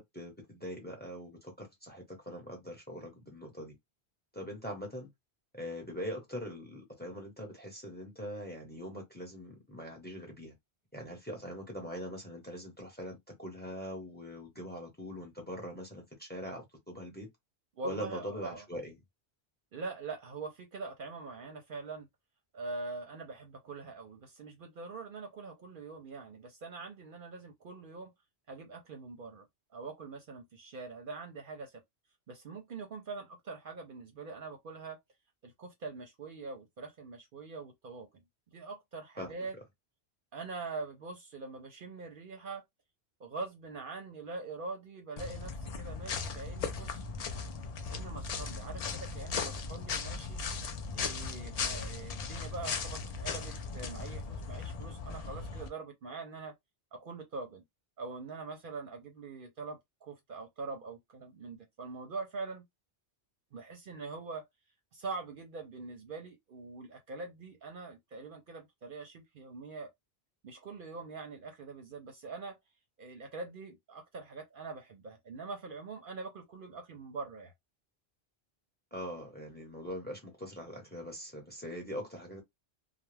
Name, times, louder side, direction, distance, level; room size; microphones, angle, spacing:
voice 1, 0.0-3.7 4.3-5.1 5.5-10.5 10.9-17.3 17.8-18.9 39.2-39.5 78.9-82.4, equal, 10° left, 0.8 m, -42 dB
voice 2, 17.8-18.7 19.7-22.1 22.5-28.1 28.5-29.5 29.7-31.8 32.3-35.0 35.4-38.2 38.5-39.5 40.3-42.6 43.2-47.5 47.8-50.4 50.9-56.5 56.9-57.6 58.0-62.7 63.5-64.4 64.9-69.9 70.4-72.6 73.0-77.5, right 3 dB, 60° right, 0.7 m, -43 dB
sound 1, 45.2-55.7, left 5 dB, 55° left, 0.4 m, -38 dB
2.2 x 2.1 x 3.1 m
omnidirectional pair, 1.1 m